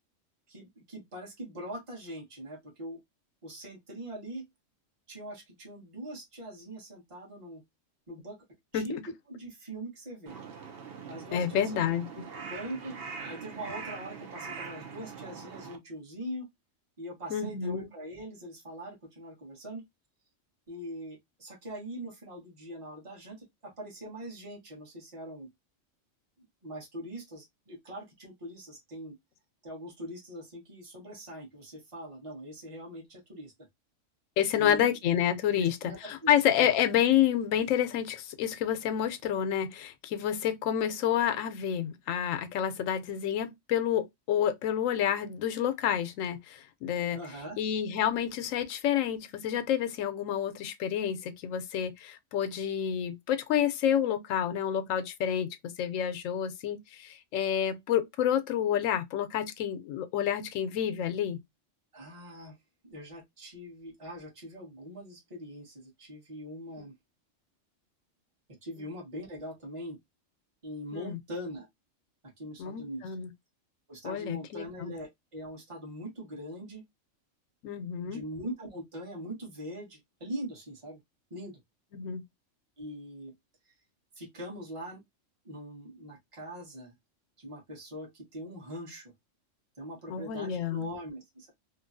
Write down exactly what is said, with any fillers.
Que que parece que brota gente, né, porque o o centrinho ali, tinha eu acho que tinham duas tiazinhas sentadas no no banco típico de filme que você vê. As duas É tiazinhas verdade. no banco, aí teve uma outra hora que eu passei também as duas tiazinhas e um tiozinho, e eu passei, dei oi Uhum. pra eles, eles falaram, continuaram conversando. E só que aí no final do dia, na hora da janta, aparecia mais gente, eu não sei se eram mais turistas, e claro que tinham turistas, tem tem alguns turistas, assim, que sobressaem, que você fala: "Não, esse realmente é turista". Esse não é E daqui, né, é esse turista. não é daqui. Mas É. é é bem bem interessante isso isso que você mostrou, né, que você começou a a ver a aquela cidadezinha pelo o pelo olhar dos locais, né, da Aham. e realmente isso é diferente. Você já teve, assim, alguma outra experiência que você pôde pôde conhecer o local, né, um local diferente, que você viajou, assim, eh, por por outro olhar, por locar de quem olhar de quem vive ali? Ah, eu já tive ah, já tive algumas experiências, eu tive uma eu tive uma bem legal também, em Hum. Montana, aqui nos Estados Unidos. Montana. O estado de Olha, que Montana legal. ele é é um estado muito grande, de Uhum. muita montanha, muito verde, é lindo assim, sabe, lindo. Uhum. E ficamos lá num na casa de uma pessoa que tem um rancho, tem uma propriedade Olha. enorme, assim, sabe.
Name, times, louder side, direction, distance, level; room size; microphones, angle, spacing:
voice 1, 0.5-3.0 3.4-4.4 5.1-7.6 8.1-8.4 8.7-10.4 11.1-12.0 12.4-13.0 13.3-16.5 17.0-19.8 20.7-25.5 26.6-29.2 29.6-33.5 34.5-35.0 35.5-36.3 36.6-36.7 47.1-47.6 61.9-62.6 62.8-67.0 68.6-70.0 70.6-71.7 72.4-73.1 73.9-76.8 78.0-81.0 81.3-81.6 82.8-83.3 84.2-85.0 85.4-86.9 87.4-89.1 89.8-91.5, equal, 25° right, 1.2 m, -42 dB
Crow, 10.3-15.8, right 5 dB, 55° right, 0.8 m, -43 dB
voice 2, 11.3-12.3 17.3-17.9 34.4-35.8 36.1-47.2 47.6-61.4 70.9-71.2 72.6-73.3 74.0-74.9 77.6-78.2 81.9-82.2 90.1-90.9, left 10 dB, 85° left, 1.0 m, -29 dB
2.9 x 2.3 x 2.5 m
omnidirectional pair, 1.3 m